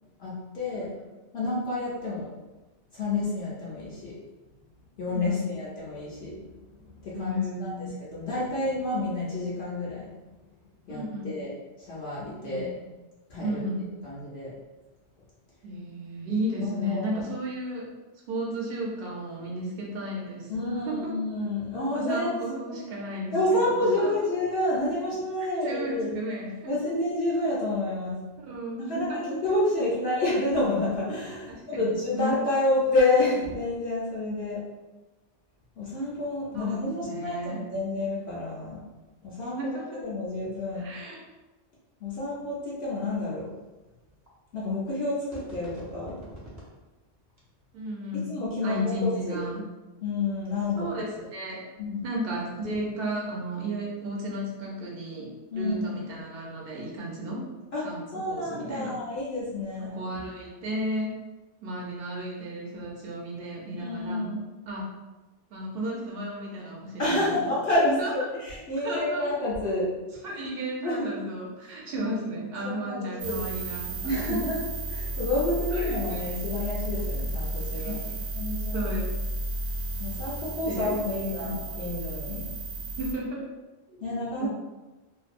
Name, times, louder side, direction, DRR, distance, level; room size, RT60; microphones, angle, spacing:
voice 1, 0.2-0.9 1.3-2.3 2.9-4.1 5.0-6.4 7.0-7.7 8.1-10.1 10.9-11.5 11.8-12.7 13.3-13.6 14.0-14.5 16.6-17.0 20.5-22.4 22.7-22.8 23.3-26.1 26.7-28.2 28.9-29.1 29.4-34.6 35.8-38.8 39.2-40.9 42.0-43.5 44.5-46.2 48.3-49.4 50.0-50.9 51.8-52.1 55.5-56.0 57.7-57.8 58.1-60.0 63.7-64.4 67.0-69.9 70.8-71.0 72.6-73.4 74.0-74.6 74.9-78.0 78.4-78.9 80.0-82.6 84.0-84.5, left 2 dB, 65° left, -8 dB, 0.8 m, -29 dB
voice 2, 5.1-5.5 7.1-7.9 10.9-11.4 12.4-12.9 13.4-13.8 15.6-17.9 18.3-21.1 21.9-24.1 25.6-26.9 28.4-29.4 31.5-32.3 36.5-37.6 39.4-40.0 40.7-41.2 47.7-48.3 48.6-49.6 50.8-51.7 52.0-57.4 57.8-59.0 59.8-61.2 61.6-64.9 65.5-67.5 67.8-68.1 68.8-69.4 70.2-74.5 75.7-76.5 77.8-78.2 78.7-79.1 80.7-81.6 82.8-83.5 83.9-84.0 84.4-84.5, right 1 dB, 60° right, -2 dB, 0.8 m, -34 dB
sound 1, 42.3-42.4 43.2-43.3 44.3-44.4 45.3-46.7 47.3-47.4, right 1 dB, 20° right, 0.4 m, -44 dB
sound 2, 73.2-83.1, right 1 dB, 90° right, 0.9 m, -33 dB
2.6 x 2.2 x 2.4 m, 1.1 s
omnidirectional pair, 1.2 m